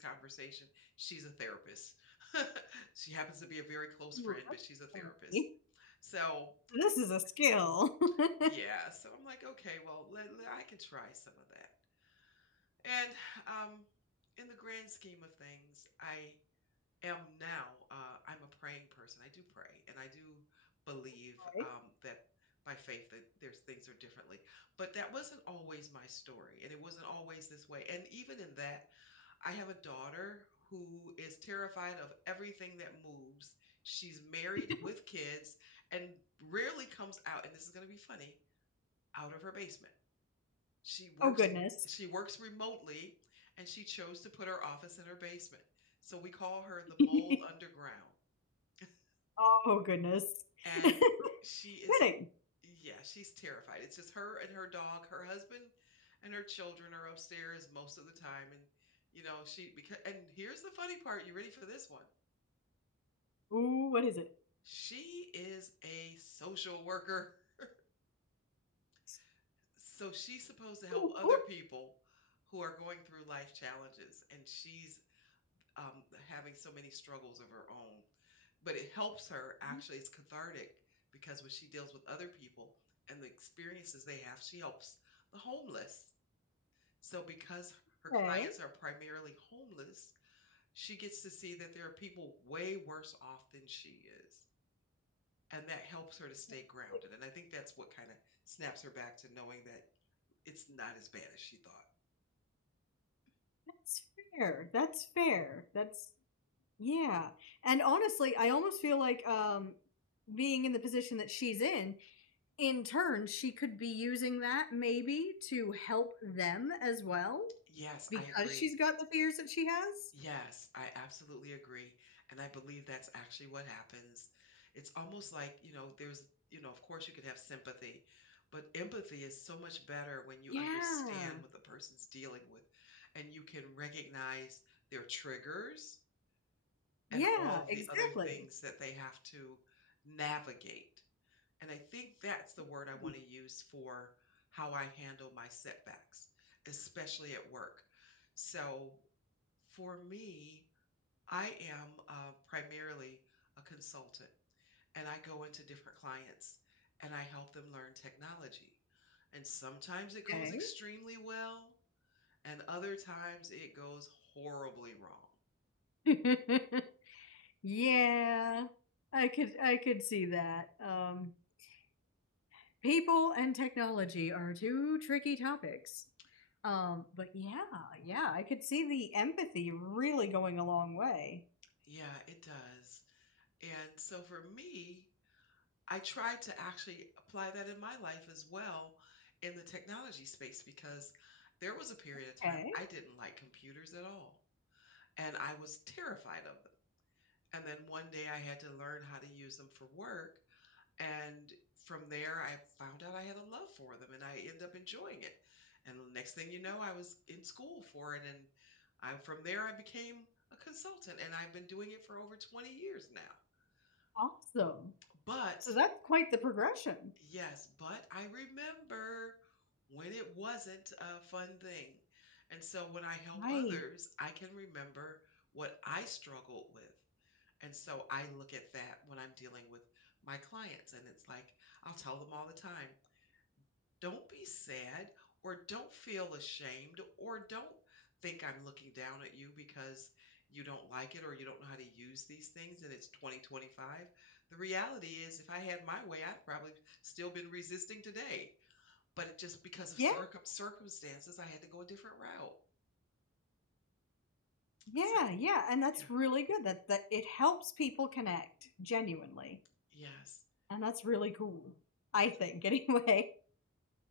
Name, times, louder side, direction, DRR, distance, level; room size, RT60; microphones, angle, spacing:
voice 1, 0.0-5.4 5.8-6.5 6.8-6.9 8.4-11.6 12.0-12.3 12.8-13.9 14.4-16.3 17.0-22.1 22.6-38.3 39.1-39.9 40.8-41.3 41.9-45.5 45.8-48.1 48.8-48.9 50.6-50.9 51.4-52.0 52.6-62.0 64.6-67.3 67.6-67.7 69.1-69.3 69.8-75.3 75.8-80.7 81.2-82.7 83.1-86.0 87.0-87.8 88.3-94.4 95.5-98.2 98.5-99.8 100.4-101.8 117.7-118.7 120.1-124.7 124.9-126.2 126.5-136.0 137.1-140.8 141.3-149.0 149.7-150.6 151.3-153.2 153.6-154.3 154.6-158.6 159.0-161.7 162.4-165.3 176.3-176.4 181.8-185.0 185.4-185.5 185.9-194.3 194.7-196.6 197.5-210.3 210.6-213.3 215.3-215.8 217.2-219.5 219.9-226.9 227.3-232.9 234.0-252.5 255.1-255.2 255.9-256.1 259.9-260.4, left 4 dB, 65° left, 6 dB, 1.3 m, -47 dB
voice 2, 4.9-5.4 6.7-8.5 21.4-21.7 34.8-34.9 41.2-41.7 47.0-47.2 49.4-50.3 50.8-51.3 51.9-52.3 63.5-64.3 69.1-69.2 70.9-71.4 79.7-79.8 88.1-88.5 96.9-97.0 103.9-104.0 104.3-105.9 106.8-109.7 110.3-112.1 112.6-117.5 118.1-119.9 130.5-131.4 137.1-138.4 143.0-143.1 160.3-160.7 166.1-167.4 167.6-168.7 169.1-171.3 172.5-176.0 176.6-181.4 192.4-192.8 214.2-214.9 215.7-217.1 223.3-223.8 250.0-250.2 254.9-258.5 258.8-259.6 260.7-261.7 262.1-263.3, left 5 dB, 90° left, 14 dB, 0.6 m, -34 dB
11.5 x 6.5 x 3.1 m, 0.39 s
head